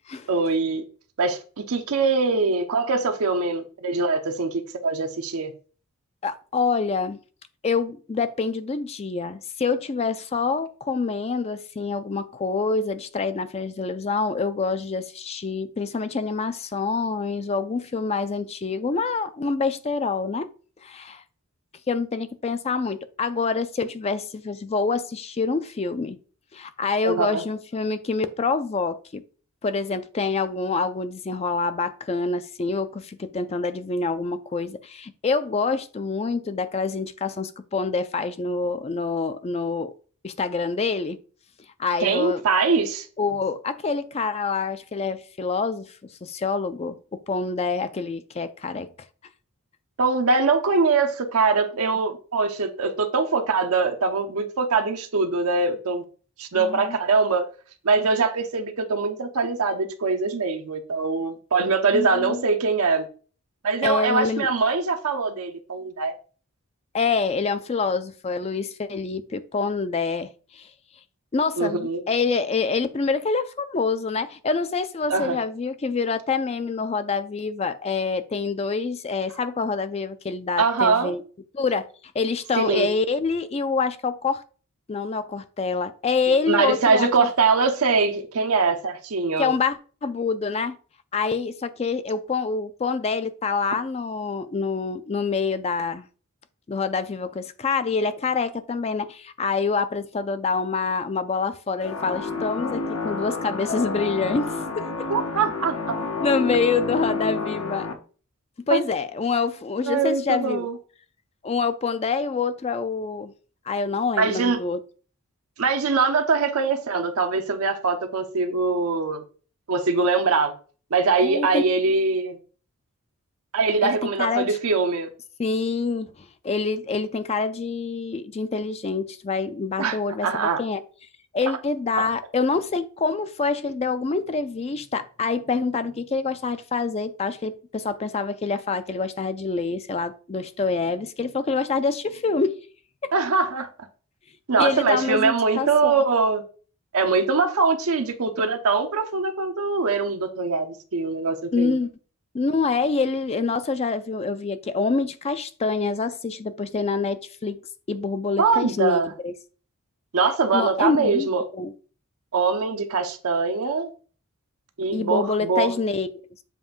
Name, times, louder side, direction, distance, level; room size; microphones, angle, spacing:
voice 1, 0.3-0.8 1.2-1.4 1.7-5.5 27.0-27.4 42.0-43.1 50.0-56.0 56.4-57.5 57.8-63.1 63.6-66.1 71.6-72.0 75.1-75.4 80.6-81.1 82.6-82.9 86.3-89.5 105.1-105.9 108.7-108.8 109.8-110.8 114.2-114.6 115.6-119.2 119.7-120.5 120.9-122.4 123.5-125.1 129.8-130.0 130.2-130.6 131.5-131.6 143.1-143.7 144.5-146.4 146.9-151.8 158.4-159.1 160.1-161.4 162.3-163.9 164.8-165.7, right 4 dB, 80° right, 0.7 m, -22 dB
voice 2, 6.2-7.2 7.6-20.5 20.8-21.2 21.9-26.2 26.5-29.2 29.6-39.9 40.2-41.2 41.8-42.4 43.2-45.9 46.2-48.9 56.5-57.0 61.9-62.4 63.8-64.5 66.9-70.7 71.3-81.2 81.5-81.9 82.1-84.4 84.9-87.3 89.4-90.8 91.1-96.1 96.7-104.8 106.2-107.9 108.7-110.7 111.4-113.3 113.7-114.8 121.2-121.6 123.8-124.6 125.4-126.1 126.4-130.8 131.3-142.6 143.0-143.1 144.6-146.0 151.5-151.9 152.3-157.6 157.9-159.3 160.5-161.3 161.5-161.7 164.9-166.1, left 4 dB, 30° left, 0.3 m, -26 dB
sound 1, 101.8-107.9, left 4 dB, 75° left, 0.9 m, -29 dB
7.5 x 2.6 x 5.0 m
head